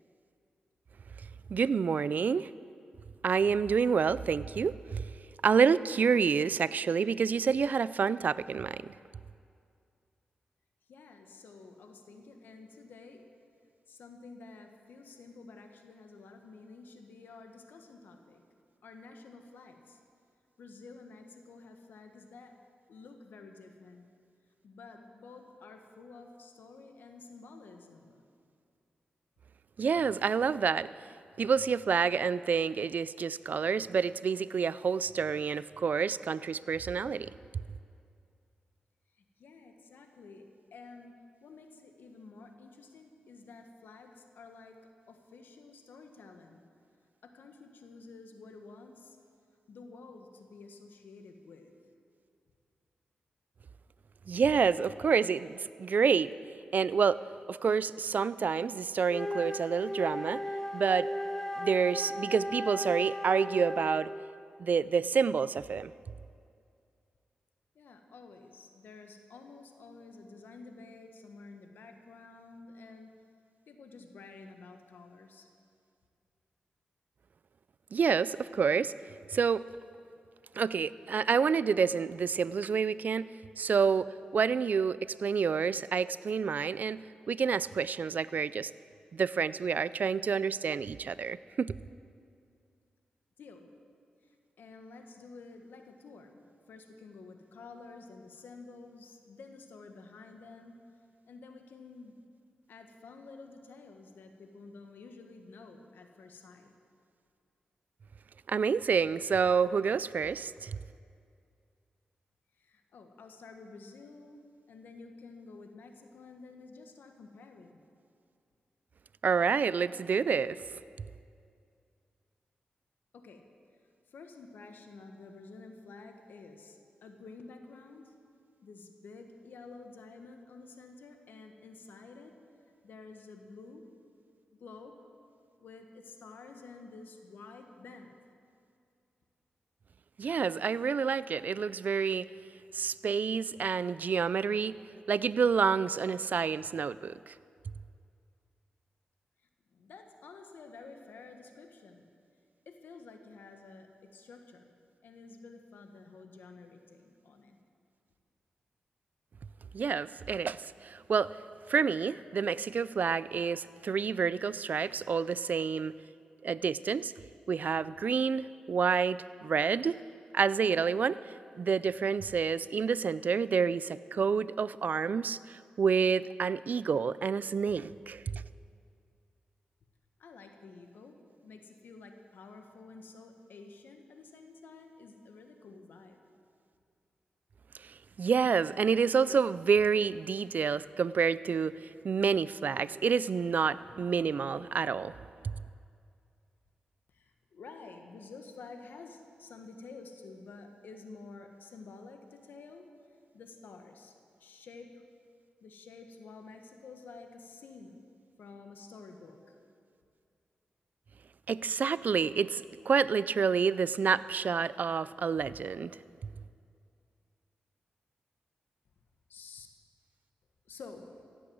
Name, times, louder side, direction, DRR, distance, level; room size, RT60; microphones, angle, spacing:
voice 1, 1.5-2.5 3.2-5.0 5.4-8.9 29.8-30.9 31.4-37.3 54.3-56.3 56.7-57.2 57.5-60.4 60.7-61.1 61.6-64.1 64.6-65.9 77.9-78.9 79.3-79.6 80.5-88.7 89.1-91.8 108.5-110.8 119.2-120.6 140.2-142.3 142.7-144.8 145.1-147.3 159.7-161.3 161.7-165.9 166.4-167.1 167.5-170.0 170.3-178.2 187.8-195.2 195.4-195.5 211.5-216.0, right 6 dB, 60° right, 18 dB, 0.4 m, -28 dB
voice 2, 10.9-13.2 13.9-18.4 18.8-20.0 20.6-22.5 22.9-24.1 24.6-28.2 39.2-44.8 45.1-46.6 47.2-49.2 49.7-51.7 67.7-73.1 73.7-75.5 93.4-93.7 94.3-100.8 101.3-102.2 102.7-106.7 112.6-117.8 123.1-123.4 124.1-128.1 128.6-132.4 132.8-133.9 134.6-135.0 135.6-138.2 149.7-152.0 152.6-154.7 155.0-157.6 180.2-186.2 197.1-202.9 203.3-205.0 205.6-208.0 208.4-209.6 219.3-219.7 220.6-221.1, left 4 dB, 80° left, 5 dB, 1.4 m, -51 dB
Wind instrument woodwind instrument, 59.1-64.3, equal, 15° left, 1.3 m, -36 dB
16.5 x 8.6 x 7.8 m, 2.4 s
cardioid pair, 60°, 3 cm